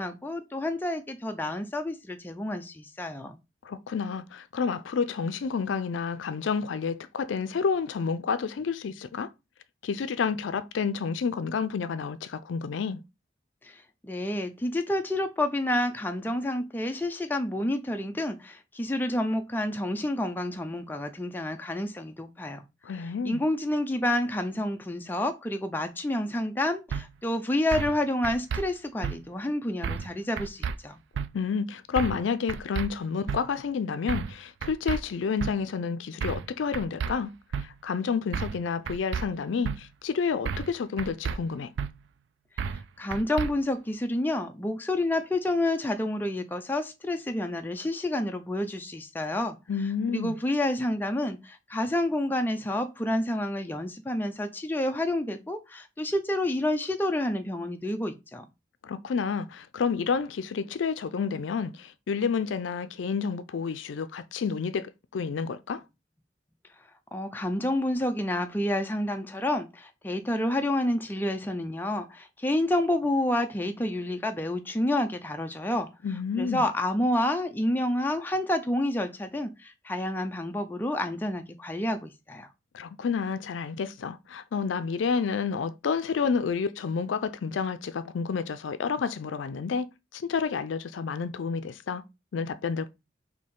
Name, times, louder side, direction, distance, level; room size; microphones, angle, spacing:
voice 1, 0.0-3.4 13.6-22.7 23.2-31.0 42.7-49.6 50.1-58.5 67.1-75.9 76.4-82.5, left 1 dB, 10° left, 0.4 m, -29 dB
voice 2, 3.6-9.3 9.8-13.0 22.8-23.4 31.3-37.3 37.6-41.7 49.7-50.4 58.8-65.8 76.0-76.6 82.7-89.9 90.1-92.0 92.3-92.9, left 5 dB, 85° left, 0.4 m, -30 dB
sound 1, 26.9-27.0 27.7-28.0 28.2-28.6 29.0-29.2 29.8-30.1 30.4-30.8 31.2-31.3 32.0-32.2 32.5-32.9 33.3-33.4 34.1-34.3 34.6-35.0 35.4-35.5 36.2-36.5 36.7-37.1 37.5-37.6 38.3-38.6 38.9-39.2 39.6-39.8 40.5-40.7 41.0-41.4 41.8-41.9 42.6-42.8 43.1-43.5, right 6 dB, 75° right, 0.3 m, -31 dB
4.2 x 2.8 x 3.7 m
head